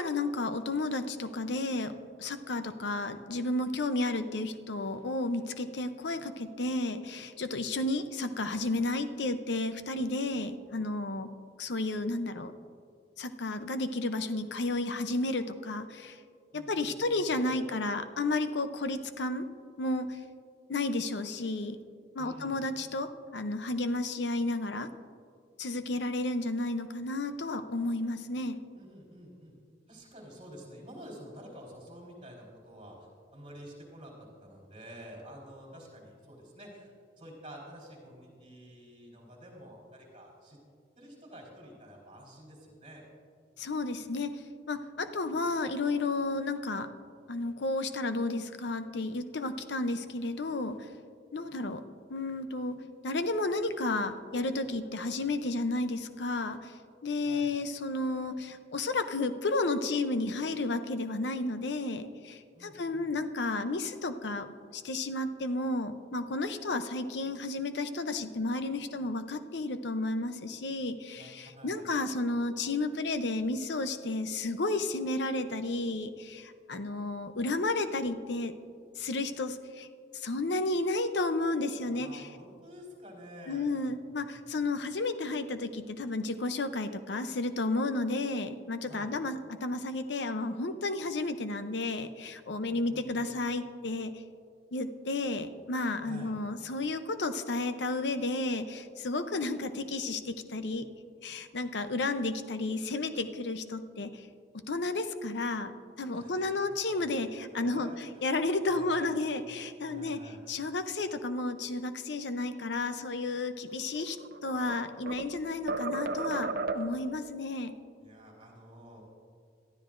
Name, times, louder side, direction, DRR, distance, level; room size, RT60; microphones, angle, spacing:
voice 1, 0.0-1.9 2.2-11.3 11.6-12.5 13.2-16.2 16.5-19.4 19.8-20.2 20.7-21.8 22.1-24.9 25.6-28.6 43.6-44.4 44.7-46.9 47.3-50.9 51.3-51.8 52.1-52.8 53.0-56.7 57.0-78.5 79.0-79.9 80.1-82.3 83.5-94.1 94.7-100.9 101.2-104.3 104.7-105.7 106.0-110.2 110.5-114.2 114.4-117.7, left 2 dB, 75° left, 10 dB, 0.7 m, -32 dB
voice 2, 16.5-17.7 22.2-22.6 28.7-29.5 29.9-40.6 41.0-43.0 57.3-57.5 62.5-63.1 71.2-71.9 81.8-84.4 88.9-89.1 92.6-93.3 96.0-96.3 106.1-108.3 108.7-109.1 109.8-110.4 118.0-119.0, equal, 30° right, -1 dB, 4.0 m, -50 dB
sound 1, 113.9-115.3 115.7-117.1, right 3 dB, 55° right, 0.6 m, -34 dB
22.0 x 13.0 x 2.6 m, 2.3 s
head